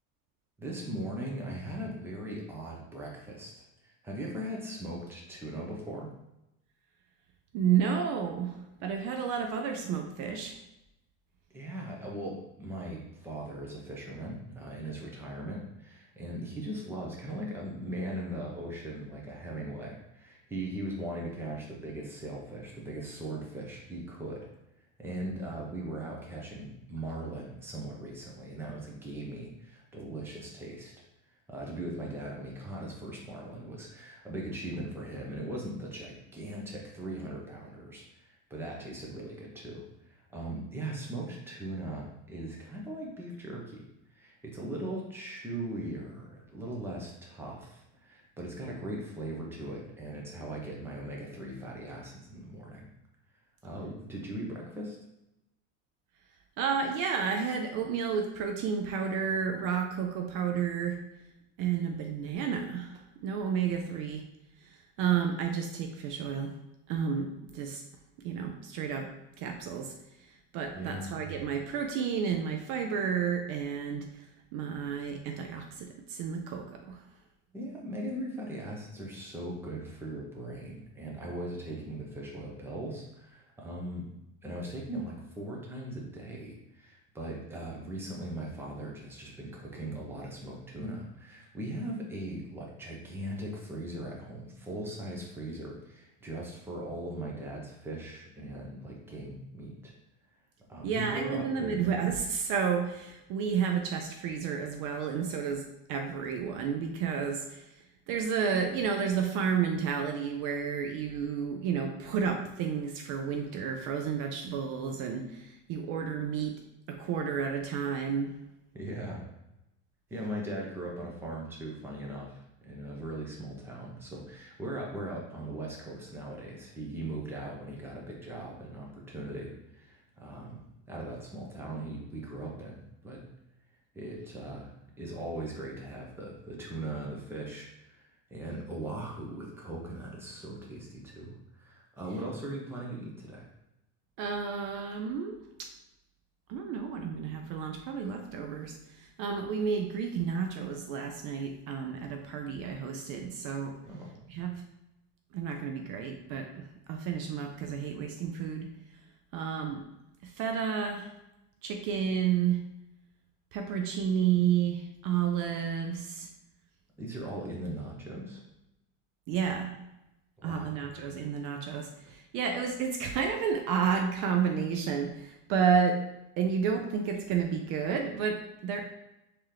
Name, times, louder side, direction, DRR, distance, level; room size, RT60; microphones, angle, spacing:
voice 1, 0.6-6.1 11.5-24.5 25.0-30.9 31.5-52.9 53.6-55.0 70.7-71.1 77.5-84.1 84.4-99.9 100.7-101.9 118.7-119.3 120.1-133.2 133.9-143.5 153.8-154.2 167.0-168.4 170.4-170.7, right 1 dB, 5° right, -3 dB, 0.7 m, -39 dB
voice 2, 7.5-10.5 56.6-61.0 61.6-64.2 65.0-66.5 66.9-67.8 68.2-69.1 69.4-69.9 70.5-74.1 74.5-77.0 100.8-107.7 108.1-116.6 116.9-118.3 144.2-145.4 146.5-153.7 154.3-154.6 155.3-156.6 156.9-158.7 159.3-159.8 160.2-161.1 161.6-162.6 163.5-166.3 169.3-169.7 170.4-176.0 176.4-178.8, right 7 dB, 50° right, 4 dB, 0.5 m, -31 dB
3.6 x 2.9 x 3.2 m, 0.88 s
supercardioid pair, 130°, 41 cm